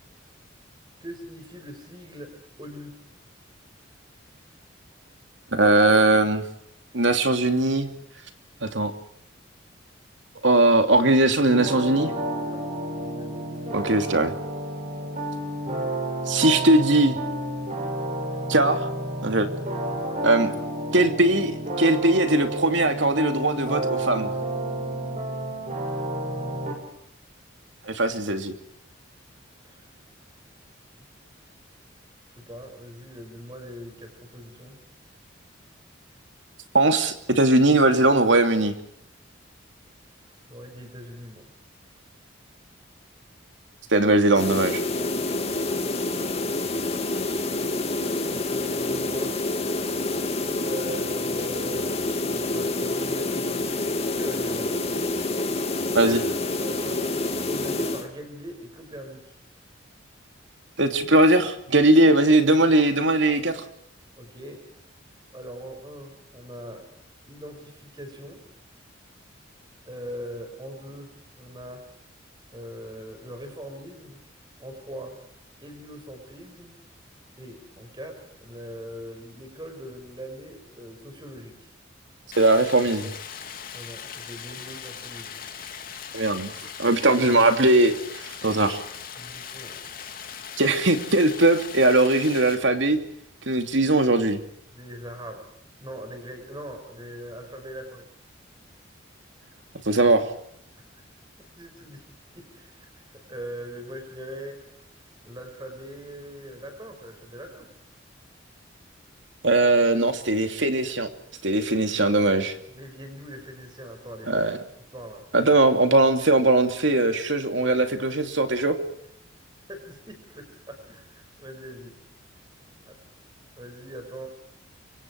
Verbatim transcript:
Que signifie le sigle ONU? Euh, Nations Unies. Attends. Euh, Organisation des Nations Unies? Ok, c'est carré. Si je te dis K, ok. Euh, quel pays, quel pays a été le premier à accorder le droit de vote aux femmes? Elle est facile celle-ci. Je sais pas, vas-y, donne-moi les quatre propositions. France, États-Unis, Nouvelle-Zélande ou Royaume-Uni? J'aurais dit États-Unis. C'était la Nouvelle-Zélande, dommage. Vas-y. Tu peux redire? Galilée, vas-y, donne-moi les, donne-moi les quatre. Ok. Alors en un, on a identification. Euh, en deux, on a euh, le réformisme. En trois, héliocentrisme. Et en quatre, le, l'école de l'année euh, sociologique. C'est la réformisme. Ah non, c'était l'héliocentrisme. Merde. Oh putain, en plus je me rappelais. Trop tard. Quel peuple est à l'origine de l'alphabet que nous utilisons aujourd'hui? Les Arabes. Non, les Grecs. Non, les alphabets latins. Il faut savoir. euh, moi je dirais l'alphabet latin, l'alphabet latin. Euh, non, c'était les Phéniciens. C'était les Phéniciens, dommage. Ils viennent d'où les Phéniciens? Attends, les ouais. Attends, en, en parlant de fait, en parlant de fait, euh, je suis chaud, on regarde la fée clochette ce soir, t'es chaud? Vas-y, vas-y. Vas-y, attends.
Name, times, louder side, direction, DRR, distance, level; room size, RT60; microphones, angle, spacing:
voice 1, 1.0-2.3 2.6-3.0 12.5-12.6 13.2-13.5 14.9-15.5 20.6-20.7 26.1-26.8 29.6-29.9 32.4-34.8 40.5-41.5 45.0-45.7 48.3-49.4 50.6-52.0 52.3-55.1 56.0-56.2 56.5-59.3 64.2-64.6 65.3-66.8 67.2-68.4 69.9-71.8 72.5-74.2 74.6-75.2 75.6-76.8 77.4-81.7 83.7-85.4 89.1-89.8 94.7-95.4 95.8-98.0 100.9-101.0 101.6-102.0 102.3-102.9 103.3-104.6 105.2-107.7 112.7-114.5 114.9-115.2 119.7-121.9 122.9-123.0 123.6-124.3, equal, 20° right, 6 dB, 6.0 m, -41 dB
voice 2, 5.5-6.4 6.9-7.9 8.6-8.9 10.4-12.1 13.7-14.3 16.3-17.2 18.5-18.9 19.2-19.5 20.2-20.5 20.9-24.3 27.9-28.5 36.7-38.7 43.9-44.8 55.9-56.2 60.8-63.6 82.3-83.1 86.1-86.5 86.8-88.8 90.6-93.0 93.5-94.4 99.9-100.3 109.4-111.1 111.4-112.5 114.3-114.6 115.3-118.8, right 2 dB, 70° right, 7 dB, 2.8 m, -20 dB
sound 1, 11.5-26.7, right 1 dB, 35° right, 6.8 m, -30 dB
sound 2, 44.3-58.1, left 2 dB, 30° left, 2.5 m, -27 dB
Stream, 82.3-92.5, left 8 dB, 45° left, 2.8 m, -40 dB
29.0 x 24.5 x 4.8 m, 0.71 s
head